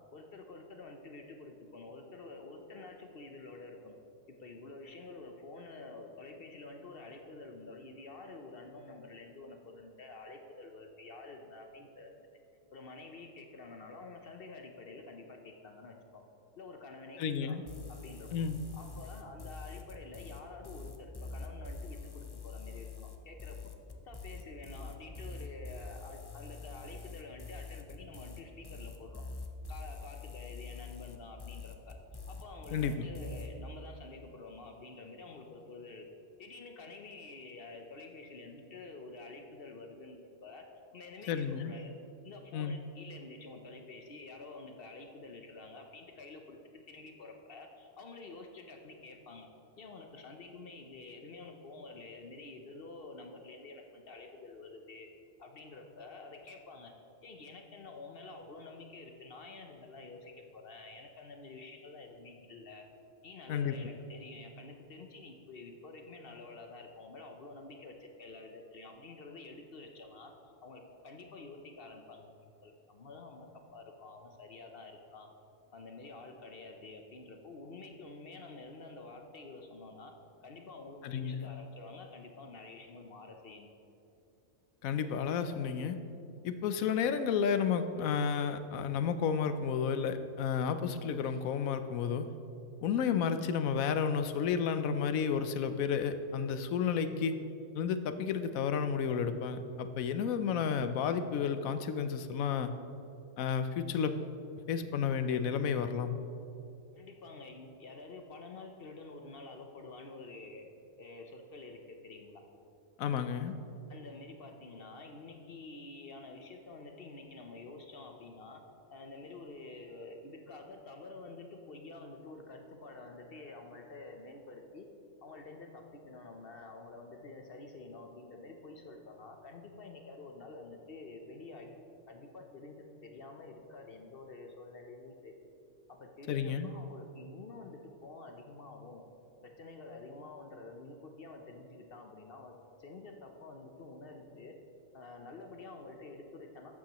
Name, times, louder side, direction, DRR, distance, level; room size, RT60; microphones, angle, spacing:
voice 1, 0.1-4.0 4.3-12.3 12.7-16.3 16.6-17.6 17.9-18.3 18.7-23.6 24.0-29.2 29.7-32.0 32.3-36.1 36.4-40.6 40.9-41.9 42.2-46.6 46.9-49.5 49.8-55.1 55.4-56.9 57.2-62.8 63.2-70.3 70.6-75.3 75.7-80.1 80.4-83.7 106.9-110.7 111.0-112.4 113.9-118.6 118.9-124.9 125.2-131.8 132.1-135.3 135.9-139.0 139.4-144.5 144.9-146.7, left 3 dB, 50° left, 4 dB, 0.8 m, -49 dB
voice 2, 17.2-17.6 18.3-18.6 32.7-33.1 41.3-41.7 42.5-42.8 63.5-63.7 81.0-81.5 84.8-86.0 86.4-92.3 92.8-97.4 97.7-102.7 103.4-104.2 104.7-106.2 113.0-113.5 136.3-136.7, left 7 dB, 90° left, 10 dB, 1.0 m, -32 dB
sound 1, 17.7-33.5, left 4 dB, 35° left, 0.4 m, -45 dB
13.0 x 8.6 x 3.0 m, 2.7 s
omnidirectional pair, 1.4 m